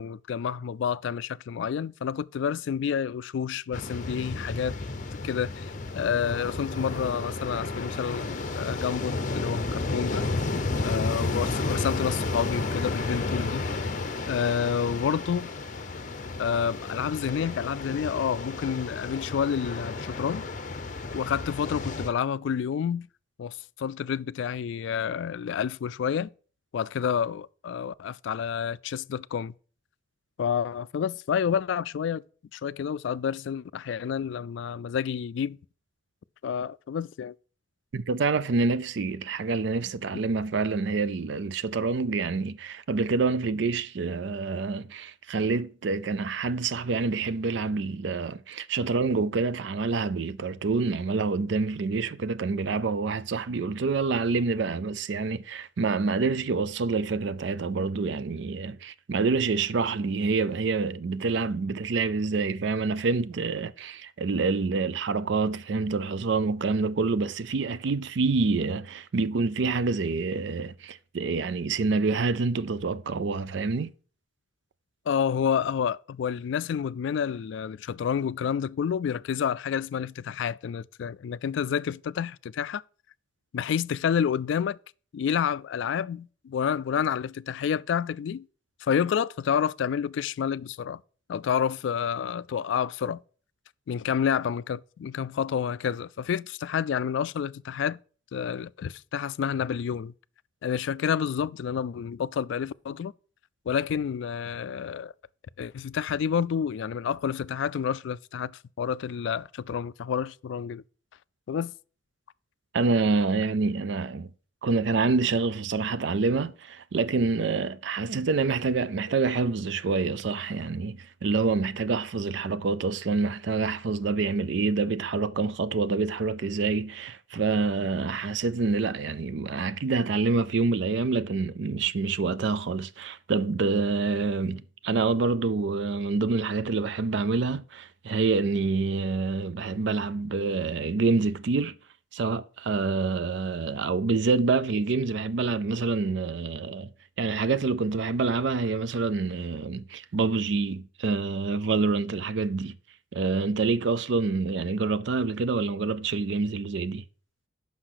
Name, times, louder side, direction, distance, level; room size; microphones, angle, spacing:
voice 1, 0.0-4.7 5.2-10.3 10.8-13.6 14.3-15.5 16.4-20.5 21.1-23.1 23.4-26.3 26.7-29.5 30.4-32.2 32.5-35.6 36.4-37.3 75.1-82.8 83.5-84.8 85.1-88.4 88.8-91.0 91.3-93.2 93.9-98.0 98.3-100.1 100.6-103.1 103.7-105.1 105.6-108.5 108.8-110.8 111.5-111.7, left 7 dB, 65° left, 0.3 m, -29 dB
sound 1, 3.7-22.1, left 3 dB, 40° left, 0.7 m, -32 dB
voice 2, 37.9-73.9 112.7-114.3 114.6-141.7 142.1-146.9 147.2-152.8 153.1-157.0, right 4 dB, 60° right, 0.4 m, -27 dB
5.9 x 5.7 x 6.3 m
head